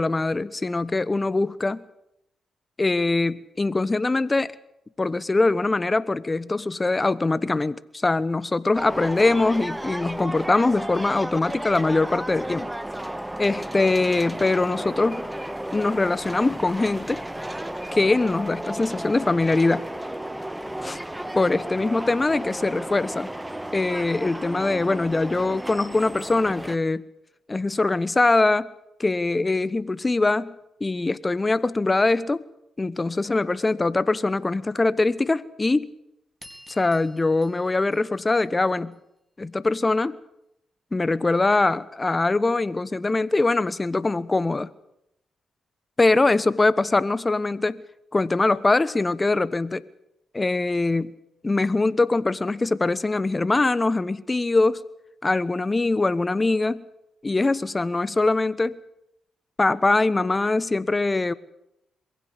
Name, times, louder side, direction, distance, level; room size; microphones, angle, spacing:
voice 1, 0.0-1.8 2.8-4.5 5.0-12.7 13.4-15.3 15.7-17.2 17.9-19.9 20.8-21.0 21.3-23.3 23.7-27.1 27.5-28.7 29.0-32.5 32.8-35.9 36.7-38.9 39.4-40.2 40.9-44.7 46.0-47.8 48.1-49.8 50.3-51.1 51.4-54.8 55.2-56.9 57.2-58.8 59.6-61.3, left 3 dB, 30° left, 1.1 m, -22 dB
sound 1, 8.7-26.8, right 1 dB, 10° right, 1.6 m, -33 dB
sound 2, 36.4-39.0, left 1 dB, 10° left, 4.2 m, -50 dB
22.5 x 16.0 x 8.3 m
hypercardioid pair, 45°, 0 cm